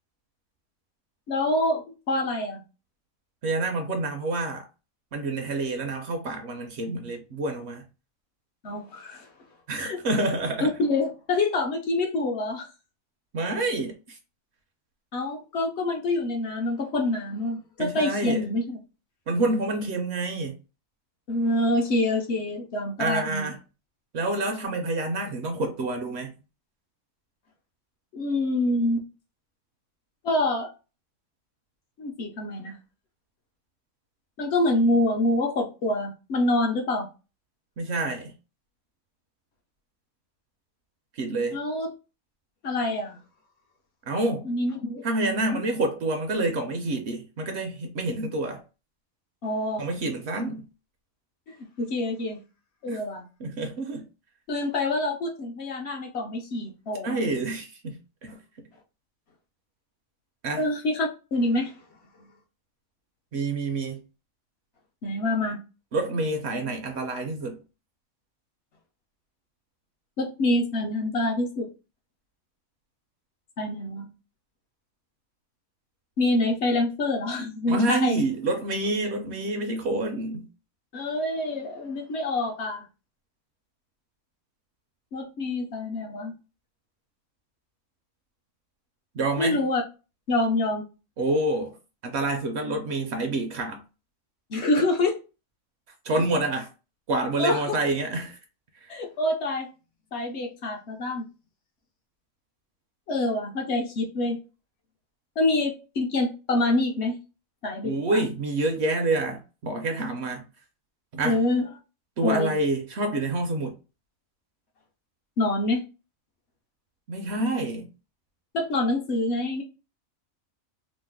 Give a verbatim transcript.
แล้วเพราะอะไรอ่ะพญานาคมันพ่นน้ำเพราะว่ามันอยู่ในทะเลแล้วน้ำเข้าปากมันมันเค็มมันเลยบ้วนออกมา เอาโอเค แล้วที่ตอบเมื่อกี้ไม่ถูกเหรอไม่เอาก็ก็มันก็อยู่ในน้ำมันก็พ่นน้ำอะก็ใกล้ไม่ใช่เคียงอยู่ไม่ใช่เหรอมันพ่นเพราะมันเค็มไงเออโอเคโอเคยอมก็อ่าอ่าได้ยอมแล้วแล้วทำไมพญานาคถึงต้องขดตัวรู้ไหมอืมก็มันสีทำไมนะมันก็เหมือนงูอ่ะงูก็ขดตัวมันนอนหรือเปล่าไม่ใช่ผิดเลยแล้วอะไรอ่ะเอ้าอันนี้ไม่รู้ถ้าพญานาคมันไม่ขดตัวมันก็เลยกล่องไม่ขีดดิมันก็จะไม่เห็นทั้งตัวอ๋อกล่องไม่ขีดมันสั้น โอเคโอเคเออว่ะ ลืมไปว่าเราพูดถึงพญานาคในกล่องไม่ขีดโอ้ใช่อ่ะเออมีคำอื่นอีกไหมมีมีมีไหนว่ามารถเมล์สายไหนอันตรายที่สุดรถเมล์สายไหนอันตรายที่สุดสายไหนวะมีไหนไฟแรงเฟอร์เหรอไม่ไม่ใช่รถเมล์รถเมล์ไม่ใช่คนเอ้ยนึกไม่ออกอ่ะรถเมล์สายไหนวะยอมไหมไม่รู้อ่ะยอมยอม โอ้อันตรายสุดก็รถเมล์สายเบรกขาดชนหมดอ่ะกวาดหมดเลยมอไซค์อย่างเงี้ยโอ้ตายสายเบรกขาดซะตั้งเออว่ะเข้าใจคิดเว้ยก็มีกินเกียนประมาณนี้อีกไหมสายเบรอุ้ยกขาดมีเยอะแยะเลยอ่ะบอกแค่ถามมาอ่ะเออตัวอะไรอะไรชอบอยู่ในห้องสมุดนอนไหมไม่ใช่ก็นอนหนังสือไง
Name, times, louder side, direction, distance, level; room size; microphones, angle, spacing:
voice 1, 1.3-2.6 8.6-9.3 9.8-10.0 10.6-12.7 15.1-18.6 21.3-23.5 28.1-29.0 30.2-30.7 32.0-32.8 34.4-37.1 41.5-41.9 42.6-43.2 44.4-45.0 45.5-45.6 49.4-49.8 51.8-52.4 52.8-53.2 54.5-57.1 60.6-61.7 65.0-65.6 70.2-71.7 73.6-74.1 76.2-78.2 80.9-82.9 85.1-86.3 89.4-89.8 90.3-90.8 94.5-95.2 97.4-97.7 98.9-99.7 100.1-101.2 103.1-104.4 105.4-107.2 107.6-108.2 111.2-111.6 112.2-112.5 115.4-115.8 118.5-119.6, left 2 dB, 60° left, 0.8 m, -26 dB
voice 2, 3.4-4.7 5.1-7.8 9.7-10.7 13.3-14.2 17.8-18.4 19.3-20.6 23.0-23.6 24.1-26.3 37.8-38.3 41.1-41.6 44.1-44.5 45.0-48.6 49.8-50.7 52.9-53.0 53.4-54.0 57.0-58.4 60.4-60.7 63.3-64.1 65.9-67.6 77.7-80.5 89.1-89.6 91.2-91.8 92.0-93.8 96.0-96.7 97.1-98.4 98.8-98.9 107.8-110.4 111.1-111.4 112.2-113.8 117.1-117.9, right 2 dB, 65° right, 0.7 m, -28 dB
3.0 x 2.0 x 3.4 m
omnidirectional pair, 1.4 m